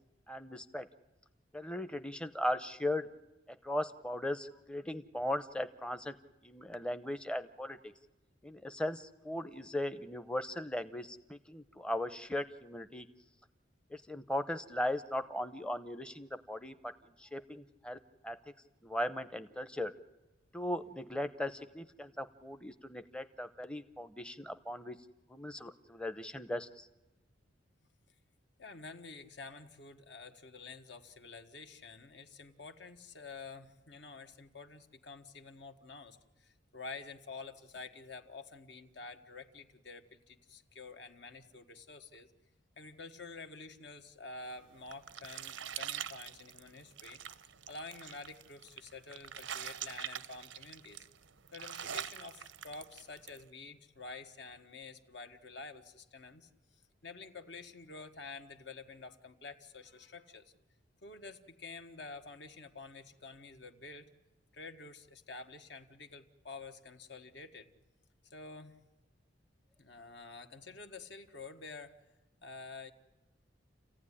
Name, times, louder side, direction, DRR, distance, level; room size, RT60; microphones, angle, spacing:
voice 1, 0.3-0.9 1.5-3.1 3.6-6.1 6.4-7.9 8.4-13.1 13.9-16.9 17.2-18.0 18.2-18.4 18.8-19.9 20.5-25.0 25.3-26.9, left 1 dB, 5° left, 10 dB, 0.7 m, -38 dB
voice 2, 28.6-42.3 42.8-47.2 47.7-51.1 51.5-56.5 57.0-60.5 61.0-64.1 64.5-67.7 68.3-68.8 69.8-72.0 72.4-72.9, left 3 dB, 65° left, 7 dB, 1.5 m, -49 dB
sound 1, 44.5-53.4, right 9 dB, 85° right, 0.8 m, -44 dB
29.0 x 15.5 x 10.0 m, 1.1 s
head